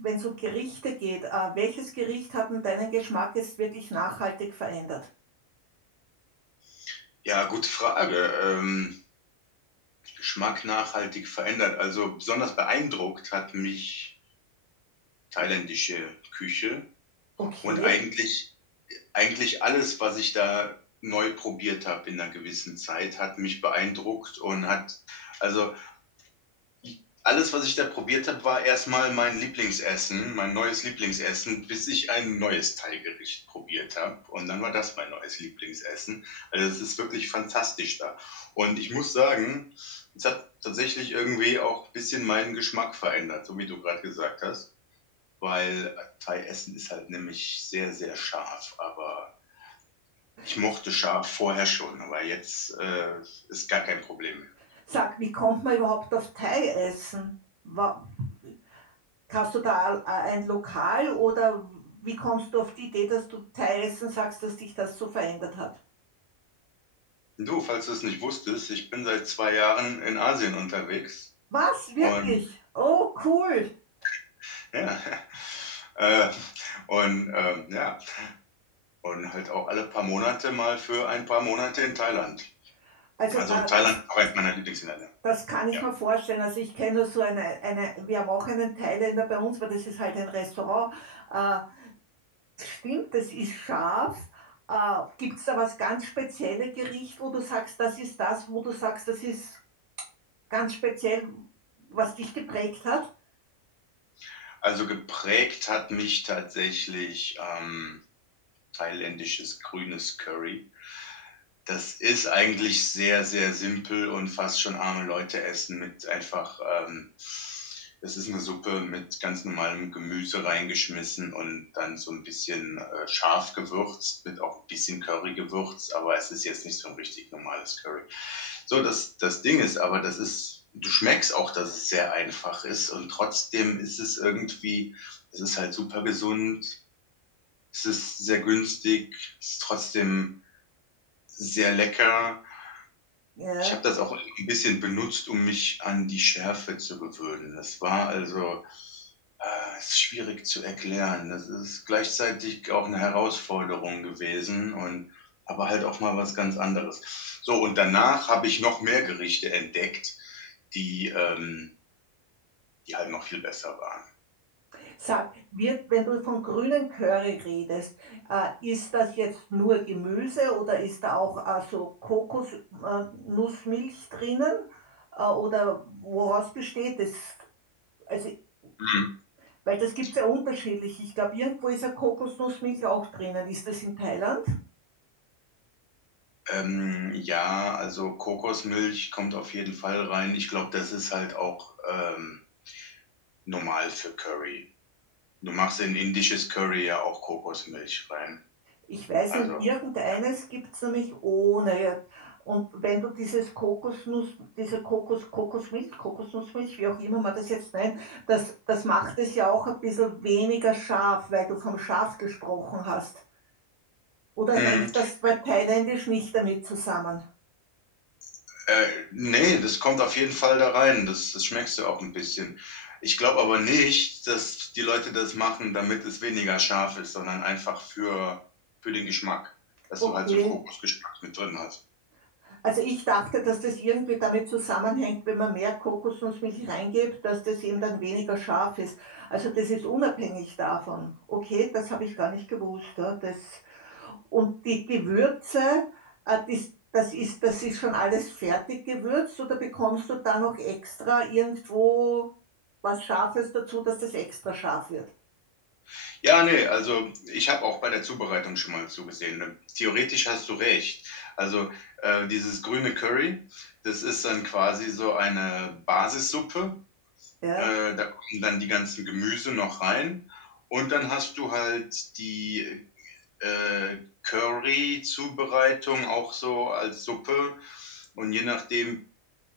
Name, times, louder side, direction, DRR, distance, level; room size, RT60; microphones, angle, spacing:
voice 1, 0.0-5.0 17.4-17.9 50.4-50.5 54.9-57.3 57.6-57.9 58.4-58.8 59.3-65.7 71.5-72.4 72.7-73.7 83.2-83.7 85.2-91.9 92.6-99.6 100.5-101.4 101.9-103.0 143.4-143.7 164.7-165.2 165.5-174.8 175.2-177.3 178.1-178.3 179.7-184.5 198.9-204.3 204.6-213.1 214.4-217.2 230.0-230.5 232.4-246.6 246.9-252.3 252.8-255.0 267.4-267.7, right 5 dB, 70° right, 0 dB, 0.8 m, -28 dB
voice 2, 6.8-9.0 10.1-14.1 15.3-16.8 17.6-18.4 18.9-20.7 21.0-25.9 26.8-26.9 27.2-33.4 33.7-44.6 45.4-49.3 49.6-49.7 50.4-54.5 67.4-71.3 72.0-72.4 74.0-78.3 79.0-82.5 83.3-85.1 85.7-85.8 104.2-108.0 108.7-111.3 111.7-136.7 137.7-140.3 141.3-142.8 143.6-149.1 149.4-161.7 162.9-164.0 178.8-179.1 186.5-192.4 192.7-193.0 193.5-194.6 195.4-198.4 199.3-199.6 214.5-215.1 218.5-228.4 228.8-229.4 229.9-231.8 255.9-266.8 267.6-273.1 273.4-279.0, left 6 dB, 65° left, 4 dB, 0.8 m, -28 dB
2.3 x 2.1 x 2.7 m, 0.33 s
omnidirectional pair, 1.4 m